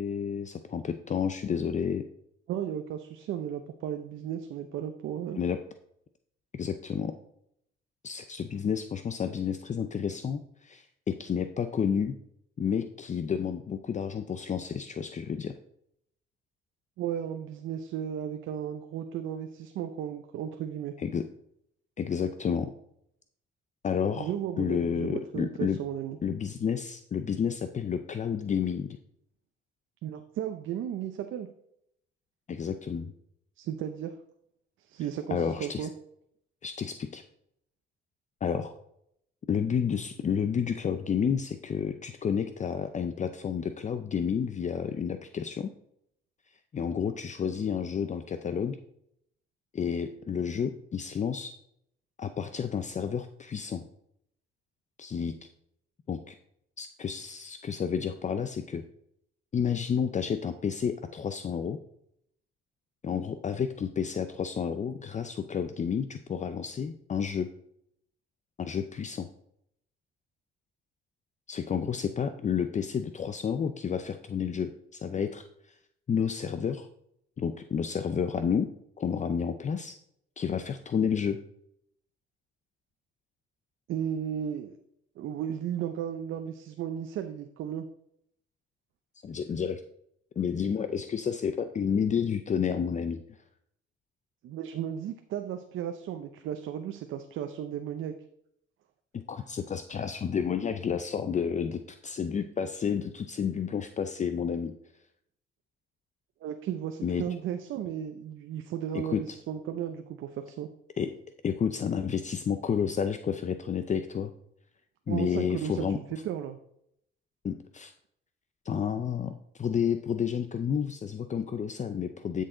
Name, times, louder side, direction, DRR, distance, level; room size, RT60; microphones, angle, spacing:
voice 1, 0.0-2.1 5.4-5.6 6.5-7.1 8.0-12.2 12.6-15.5 21.0-21.3 22.0-22.7 23.8-25.8 26.2-29.0 32.5-33.1 35.3-35.9 36.6-37.2 38.4-38.7 39.5-45.7 46.7-48.8 49.7-51.6 52.2-53.9 55.0-55.4 56.1-56.3 56.8-58.8 59.5-61.8 63.0-67.5 68.6-69.3 71.5-75.4 76.1-76.9 77.4-78.7 79.0-80.0 80.4-81.4 89.2-89.8 90.4-93.2 99.1-104.8 107.0-107.2 109.0-109.4 111.0-111.1 111.4-114.3 115.1-116.0 117.4-117.9 118.6-122.4, left 7 dB, 35° left, 9 dB, 0.6 m, -30 dB
voice 2, 2.5-5.4 17.0-21.0 24.2-26.2 30.0-31.5 33.6-34.1 34.9-35.9 83.9-84.7 85.2-87.9 94.4-98.1 106.4-110.7 115.1-116.6, right 9 dB, 80° right, 7 dB, 0.7 m, -35 dB
12.0 x 6.5 x 3.8 m, 0.74 s
cardioid pair, 90°, 20 cm